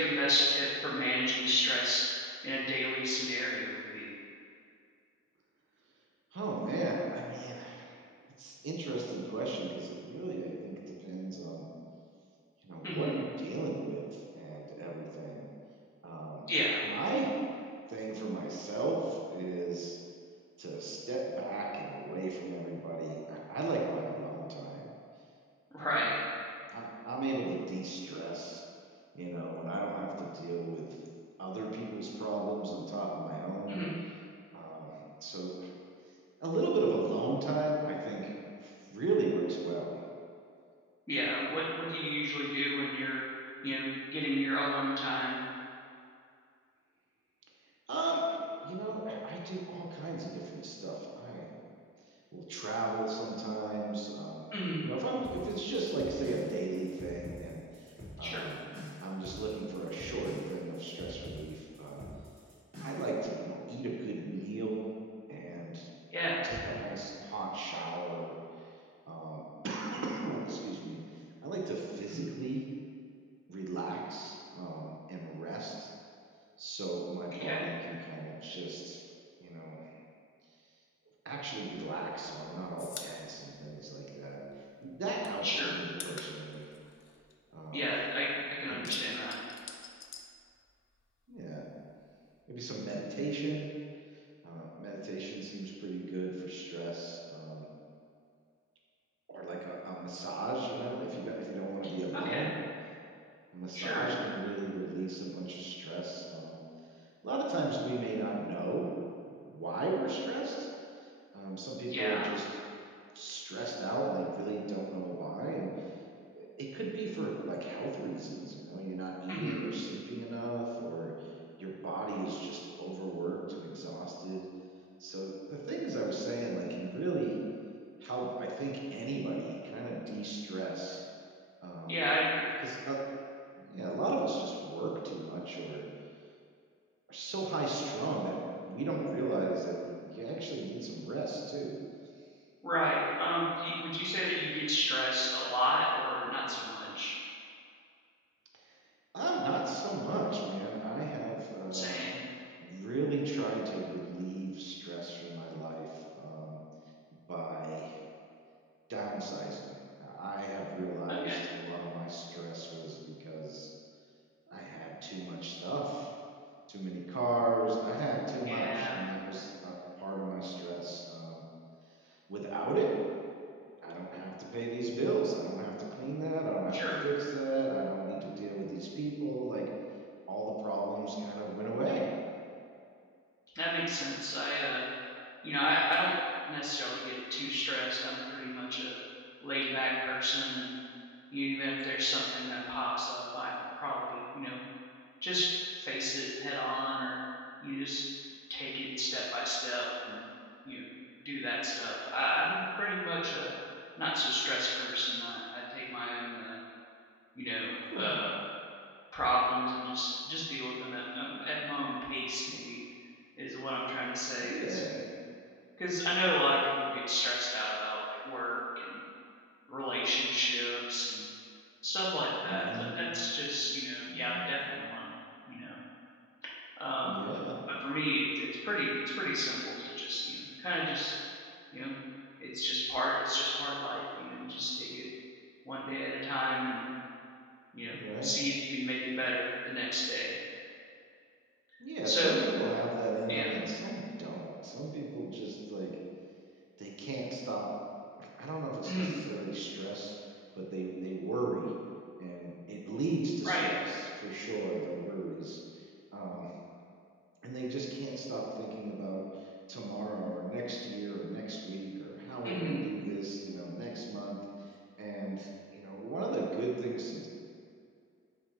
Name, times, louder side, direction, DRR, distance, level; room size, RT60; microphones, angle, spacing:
voice 1, 0.0-2.1 2.4-4.1 12.8-13.2 16.5-16.8 25.7-26.2 33.7-33.9 41.1-43.2 43.6-45.4 54.5-54.9 58.2-58.5 66.1-66.5 72.1-72.3 77.4-77.6 85.4-85.8 87.7-88.3 88.6-89.4 102.1-102.5 103.7-104.1 111.9-112.3 119.3-119.6 131.9-132.6 142.6-147.2 151.7-152.2 161.1-161.4 168.4-169.0 176.7-177.0 183.5-184.8 185.4-186.1 186.5-189.0 189.4-190.7 191.3-194.6 195.2-197.2 197.6-198.0 198.5-200.3 200.6-200.9 201.2-203.5 204.0-206.6 207.4-208.4 209.1-212.8 213.4-215.0 215.8-219.0 219.7-221.3 221.8-225.2 225.5-225.8 226.4-226.5 226.8-227.2 227.7-231.1 231.7-231.9 232.4-235.1 235.6-236.9 237.7-240.4 242.0-242.4 243.3-243.5 248.9-249.2 253.4-253.7 262.4-262.8, equal, 15° left, -7 dB, 0.7 m, -33 dB
voice 2, 6.3-8.0 8.4-11.7 12.6-15.5 16.0-16.5 16.8-17.3 17.9-20.0 20.6-24.9 25.8-26.0 26.7-28.6 29.1-31.0 31.4-33.8 34.5-35.7 36.4-40.0 47.9-51.5 52.3-54.5 54.8-58.6 59.0-62.0 62.8-64.9 65.3-65.9 66.4-68.4 69.1-71.0 71.4-72.7 73.5-75.9 76.6-79.9 81.3-84.4 84.8-86.7 87.5-87.9 88.7-88.9 91.3-91.7 92.5-93.7 94.4-97.7 99.3-102.5 103.5-106.6 107.2-108.9 109.2-110.7 111.3-112.5 113.2-115.7 116.3-121.3 121.6-124.5 125.0-127.4 128.0-131.0 131.6-132.0 132.6-133.0 133.6-135.9 137.1-138.4 138.7-141.8 149.1-152.0 152.6-156.6 157.3-158.0 158.9-163.7 164.5-166.1 166.7-171.4 172.3-173.0 173.8-179.7 180.3-182.1 207.9-208.2 214.4-215.0 222.4-222.9 224.1-224.4 227.0-227.6 237.9-238.3 241.8-246.0 246.8-247.7 248.2-250.1 250.5-251.7 252.2-256.5 257.4-264.7 265.0-267.3, right 3 dB, 65° right, -1 dB, 0.5 m, -37 dB
sound 1, 55.2-63.2, left 1 dB, 35° right, 1.1 m, -46 dB
sound 2, 81.7-84.5 84.8-88.1 88.4-91.0 91.3-92.4, left 6 dB, 70° left, 0.3 m, -48 dB
3.7 x 2.5 x 4.5 m, 2.3 s
head